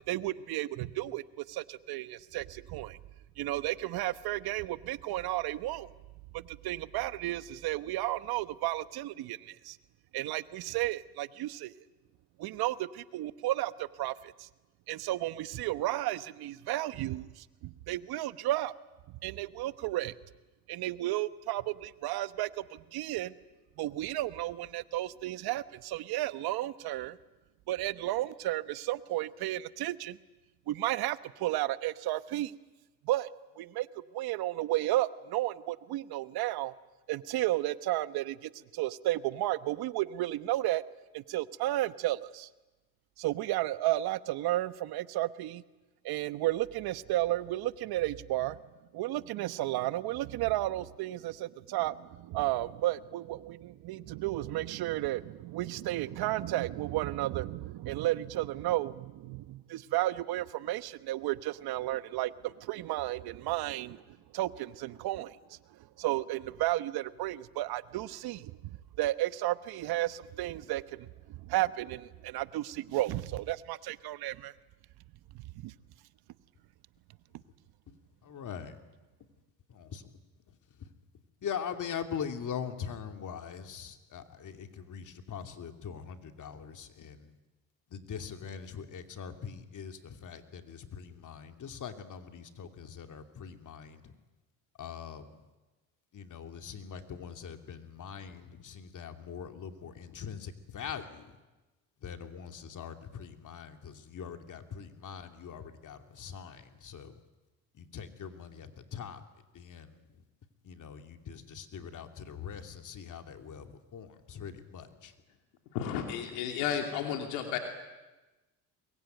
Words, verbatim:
they wouldn't be able to do it with such a thing as Texas Coin. You know, they can have fair game with Bitcoin all they want, but the thing about it is, is that we all know the volatility in this. And like we said, like you said, we know that people will pull out their profits. And so when we see a rise in these values, they will drop and they will correct and they will probably rise back up again, but we don't know when that those things happen. So yeah, long term, but at long term, at some point, paying attention, we might have to pull out an X R P, but we make a win on the way up, knowing what we know now until that time that it gets into a stable mark. But we wouldn't really know that until time tells us. So we got a, a lot to learn from X R P, and we're looking at Stellar, we're looking at H bar, we're looking at Solana, we're looking at all those things that's at the top. Uh, but we, what we need to do is make sure that we stay in contact with one another and let each other know this valuable information that we're just now learning, like the pre-mined and mined tokens and coins. So, and the value that it brings. But I do see that X R P has some things that can happen, and, and I do see growth. So that's my take on that, man. All right. Awesome. Yeah, I mean, I believe long-term wise, uh, it, it could reach the possibility up to one hundred dollars. And the disadvantage with X R P is the fact that it's pre-mined, just like a number of these tokens that are pre-mined. Uh, you know, they seem like the ones that have been mined seems to have more, a little more intrinsic value than the ones that's already pre-mined, because you already got pre-mined, you already got them assigned. So you take your money at the top, at the end, you know, you just distribute out to the rest and see how that well performs, pretty much. Yeah, I want to jump back.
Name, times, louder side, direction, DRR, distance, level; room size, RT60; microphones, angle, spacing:
voice 1, 0.1-3.0 3.4-5.9 6.3-9.8 10.1-11.7 12.4-14.5 14.9-18.7 19.1-20.1 20.7-23.3 23.8-27.2 27.7-30.2 30.7-32.5 33.0-33.3 33.5-33.9 34.1-36.8 37.1-40.8 41.1-42.5 43.2-45.6 46.0-48.6 48.9-74.5 75.3-75.7, right 16 dB, 70° right, 14 dB, 1.1 m, -33 dB
voice 2, 78.2-78.8 79.7-80.1 81.4-87.3 87.9-94.1 94.8-95.4 96.1-101.3 102.0-107.2 107.7-109.2 109.5-110.0 110.6-115.1, left 7 dB, 50° left, 6 dB, 2.8 m, -42 dB
voice 3, 115.7-117.6, left 9 dB, 85° left, 4 dB, 2.8 m, -33 dB
23.5 x 22.0 x 9.3 m, 1.1 s
supercardioid pair, 80°, 39 cm